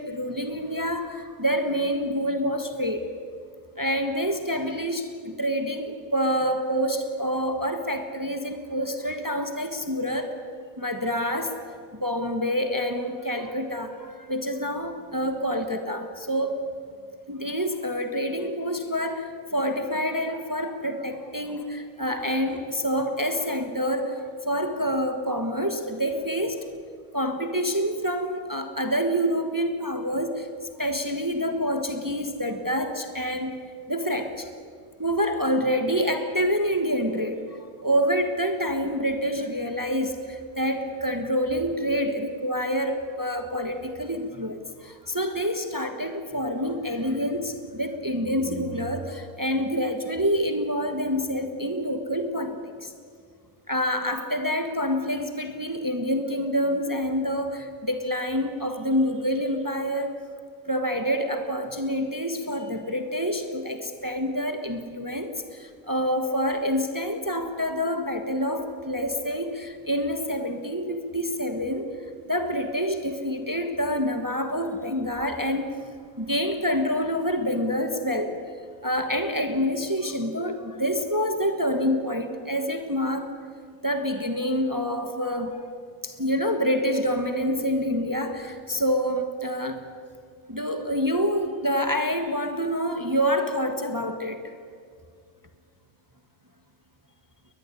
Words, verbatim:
ruling India, their main goal was trade, and they established trading uh, posts or, or factories in coastal towns like Surat, Madras, Bombay, and Calcutta, which is now uh, Kolkata. So these uh, trading posts were fortified and for protecting uh, and served as center for co- commerce. They faced competition from uh, other European powers, especially the Portuguese, the Dutch, and the French, who were already active in Indian trade. Over the time, British realized that controlling trade required uh, political influence. So they started forming alliance with Indian rulers and gradually involved themselves in local politics. Uh, after that, conflicts between Indian kingdoms and the decline of the Mughal Empire provided opportunities for the British to expand their influence. Uh, for instance, after the Battle of Plassey in seventeen fifty-seven, the British defeated the Nawab of Bengal and gained control over Bengal's wealth uh, and administration. So this was the turning point as it marked the beginning of uh, you know British dominance in India. So uh, do you? Uh, I want to know your thoughts about it.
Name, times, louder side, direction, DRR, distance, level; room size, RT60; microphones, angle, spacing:
voice 1, 0.0-3.1 3.7-10.3 10.8-11.6 11.9-16.6 17.3-26.6 27.1-30.5 30.8-33.5 33.9-34.5 35.0-37.4 37.8-52.6 52.8-52.9 53.7-60.2 60.7-71.9 72.3-75.7 76.2-78.3 78.8-83.3 83.8-85.6 86.0-89.8 90.5-94.4, equal, 15° right, 6 dB, 1.4 m, -27 dB
21.0 x 21.0 x 9.8 m, 2.2 s
omnidirectional pair, 1.5 m